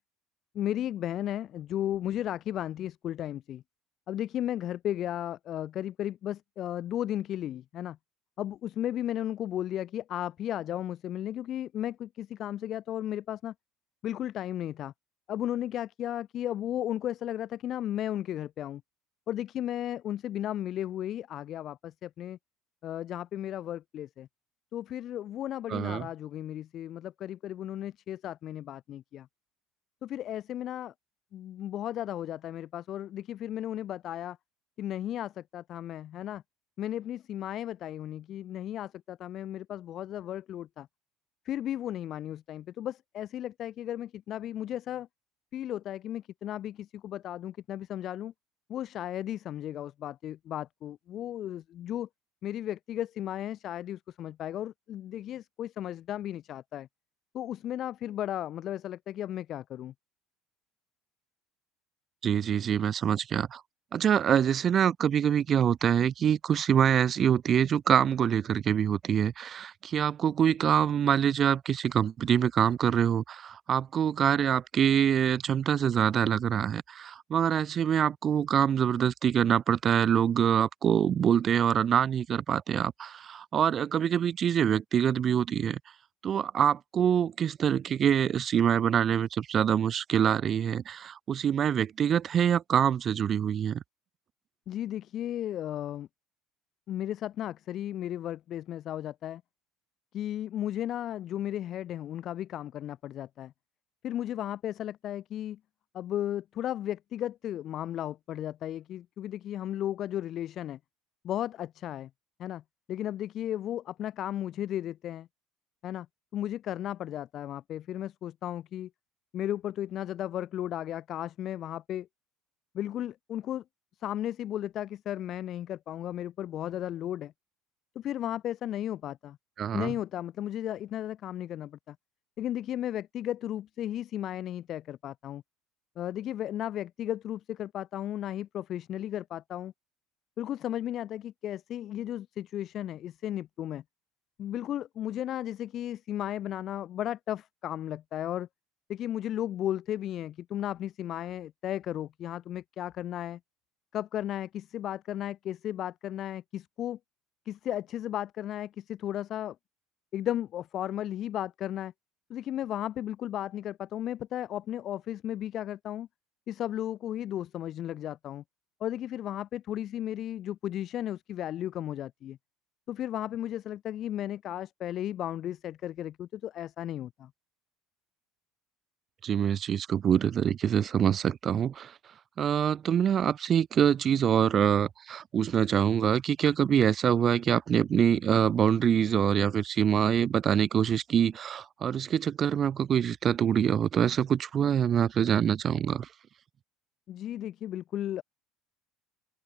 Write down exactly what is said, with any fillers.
मेरी एक बहन है जो मुझे राखी बाँधती है स्कूल टाइम से ही। अब देखिए मैं घर पे गया अ, करीब-करीब बस अ, दो दिन के लिए ही, है ना? अब उसमें भी मैंने उनको बोल दिया कि आप ही आ जाओ मुझसे मिलने क्योंकि मैं कोई किसी काम से गया था और मेरे पास ना बिल्कुल टाइम नहीं था। अब उन्होंने क्या किया कि अब वो उनको ऐसा लग रहा था कि ना मैं उनके घर पे आऊँ और देखिए मैं उनसे बिना मिले हुए ही आ गया वापस से अपने अ, जहाँ पे मेरा वर्क प्लेस है। तो फिर वो ना बड़ी हाँ, हाँ। नाराज़ हो गई मेरे से मतलब करीब-करीब उन्होंने छह सात महीने बात नहीं किया। तो फिर ऐसे में ना उम, बहुत ज़्यादा हो जाता है मेरे पास और देखिए फिर मैंने उन्हें बताया कि नहीं आ सकता था मैं, है ना? मैंने अपनी सीमाएँ बताई उन्हें कि नहीं आ सकता था मैं, मेरे पास बहुत ज़्यादा वर्कलोड था। फिर भी वो नहीं मानी उस टाइम पे, तो बस ऐसे ही लगता है कि अगर मैं कितना भी मुझे ऐसा फ़ील होता है कि मैं कितना भी किसी को बता दूँ, कितना भी समझा लूँ, वो शायद ही समझेगा उस बातें बात को। वो जो मेरी व्यक्तिगत सीमाएँ हैं, शायद ही उसको समझ पाएगा और देखिए कोई समझना भी नहीं चाहता है। तो उसमें ना फिर बड़ा मतलब ऐसा लगता है कि अब मैं क्या करूँ? जी, जी, जी, मैं समझ गया। अच्छा अ, जैसे ना कभी-कभी क्या होता है कि कुछ सीमाएँ ऐसी होती हैं जो काम को लेकर के भी होती है, कि आपको कोई काम मान लीजिए आप किसी कंपनी में काम कर रहे हो, आपको वो कार्य आपकी क्षमता से ज़्यादा लग रहा है, मगर ऐसे में आपको वो काम ज़बरदस्ती करना पड़ता है, लोग आपको बोलते हैं और ना नहीं कर पाते आप। और कभी-कभी चीज़ें व्यक्तिगत भी होती हैं, तो आपको किस तरीके के सीमाएँ बनाने में सबसे ज़्यादा मुश्किल आ रही है? वो सीमाएँ व्यक्तिगत है या काम से जुड़ी हुई हैं? जी देखिए अ, मेरे साथ ना अक्सर ही मेरे वर्क प्लेस में ऐसा हो जाता है कि मुझे ना जो मेरे हेड हैं उनका भी काम करना पड़ जाता है। फिर मुझे वहाँ पे ऐसा लगता है कि अब थोड़ा व्यक्तिगत मामला हो पड़ जाता है ये कि क्योंकि देखिए हम लोगों का जो रिलेशन है बहुत अच्छा है, है ना? लेकिन अब देखिए वो अपना काम मुझे दे देते हैं, है ना? तो मुझे करना पड़ जाता है वहाँ पे। फिर मैं सोचता हूँ कि मेरे ऊपर तो इतना ज़्यादा वर्कलोड आ गया, काश मैं वहाँ पे बिल्कुल उनको सामने से ही बोल देता कि सर मैं नहीं कर पाऊँगा, मेरे ऊपर बहुत ज़्यादा लोड है। तो फिर वहाँ पे ऐसा नहीं हो पाता, हाँ, नहीं हाँ। होता मतलब मुझे ज़्या इतना ज़्यादा काम नहीं करना पड़ता। लेकिन देखिए मैं व्यक्तिगत रूप से ही सीमाएँ नहीं तय कर पाता हूँ। अ, देखिए व ना व्यक्तिगत रूप से कर पाता हूँ, ना ही प्रोफ़ेशनली कर पाता हूँ। बिल्कुल समझ में नहीं आता कि कैसे ये जो सिचुएशन है इससे निपटूँ मैं। बिल्कुल, मुझे ना जैसे कि सीमाएँ बनाना बड़ा टफ़ काम लगता है और देखिए मुझे लोग बोलते भी हैं कि तुम ना अपनी सीमाएँ तय करो कि हाँ, तुम्हें क्या करना है, कब करना है, किससे बात करना है, कैसे बात करना है, किसको किससे अच्छे से बात करना है, किससे थोड़ा-सा एकदम अ, फ़ॉर्मल ही बात करना है। तो देखिए मैं वहाँ पे बिल्कुल बात नहीं कर पाता हूँ। मैं पता है अपने ऑफ़िस में भी क्या करता हूँ कि सब लोगों को ही दोस्त समझने लग जाता हूँ और देखिए फिर वहाँ पे थोड़ी-सी मेरी जो पोज़ीशन है उसकी वैल्यू कम हो जाती है। तो फिर वहाँ पे मुझे ऐसा लगता है कि मैंने काश पहले ही बाउंड्रीज़ सेट करके रखी होती तो ऐसा नहीं होता। जी, मैं इस चीज़ को पूरे तरीके से समझ सकता हूँ। अ, तो मैं ना आपसे एक चीज़ और अ, पूछना चाहूँगा कि क्या कभी ऐसा हुआ है कि आपने अपनी अ, बाउंड्रीज़ और या फिर सीमाएँ बताने की कोशिश की और उसके चक्कर में आपका कोई रिश्ता टूट गया हो? तो ऐसा कुछ हुआ है? मैं आपसे जानना चाहूँगा। जी देखिए बिल्कुल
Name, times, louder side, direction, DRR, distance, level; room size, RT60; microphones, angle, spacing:
voice 1, 0.5-3.6 4.1-8.0 8.4-13.5 14.0-14.9 15.3-18.8 19.3-22.4 22.8-24.3 24.7-29.3 30.0-30.9 31.3-34.4 34.8-36.4 36.8-40.9 41.4-45.1 45.5-48.3 48.7-52.1 52.4-56.9 57.3-59.9 94.7-96.1 96.9-99.4 100.1-103.5 104.0-105.6 105.9-110.8 111.2-112.1 112.4-112.6 112.9-115.3 115.8-116.1 116.3-118.9 119.3-122.1 122.7-123.6 124.0-127.3 127.9-129.4 129.7-131.9 132.4-135.4 136.0-139.7 140.4-143.8 144.4-148.5 148.9-153.4 153.9-157.0 157.4-159.5 160.1-161.9 162.3-166.1 166.5-168.4 168.8-172.4 172.9-177.3 197.1-198.2, left 12 dB, 55° left, 4.8 m, -35 dB
voice 2, 25.7-26.1 62.2-63.6 63.9-85.8 86.2-93.8 129.6-129.9 179.2-181.9 182.4-196.1, right 9 dB, 45° right, 1.2 m, -25 dB
open air
supercardioid pair, 95°, 0 cm